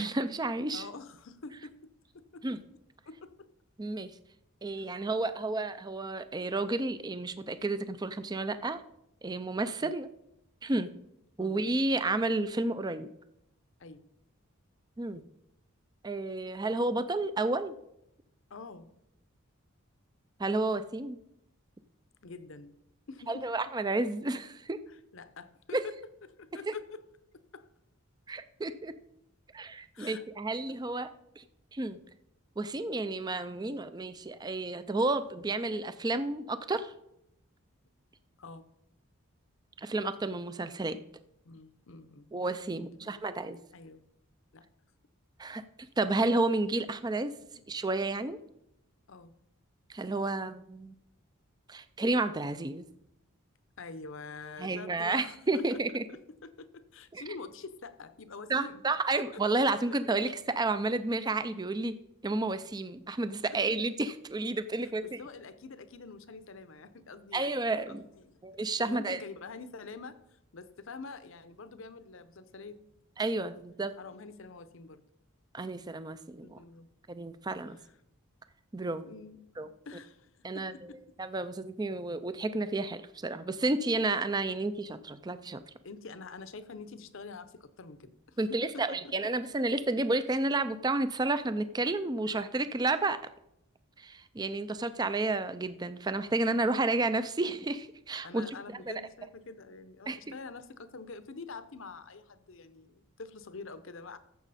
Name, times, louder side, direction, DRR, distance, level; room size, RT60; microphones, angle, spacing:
voice 1, 0.0-0.9 2.4-2.6 3.8-4.2 4.6-8.8 9.2-10.1 10.6-10.9 11.4-13.1 15.0-15.2 16.0-17.7 20.4-21.2 23.3-24.8 25.7-25.9 26.7-26.8 28.3-28.9 29.5-31.4 31.7-32.0 32.6-36.9 39.8-41.0 42.3-43.6 45.4-47.3 47.7-48.4 49.9-51.0 51.7-52.9 54.6-56.0 57.1-57.2 58.5-61.9 62.2-65.2 67.3-68.1 68.4-69.2 73.2-73.9 75.5-76.6 77.1-77.8 78.7-79.0 79.6-79.7 80.4-80.7 81.2-85.6 88.4-93.2 94.0-99.0 100.1-100.2, right 2 dB, 20° right, 12 dB, 0.4 m, -31 dB
voice 2, 0.7-2.5 3.1-3.3 4.7-4.9 9.8-9.9 11.4-11.6 13.8-14.0 18.5-18.9 22.2-22.8 23.1-23.5 25.1-25.8 26.4-27.0 27.3-27.7 29.9-30.2 30.7-30.8 38.4-38.6 41.5-42.3 42.7-43.1 43.7-44.0 44.5-44.6 47.5-47.7 49.1-49.3 53.8-55.8 56.1-58.8 65.0-67.5 67.9-68.4 68.8-72.8 74.0-75.0 76.4-76.9 77.7-77.9 78.8-79.4 79.9-81.0 85.8-88.9 98.2-104.2, left 4 dB, 65° left, 12 dB, 0.8 m, -46 dB
14.0 x 7.2 x 4.2 m, 0.82 s
head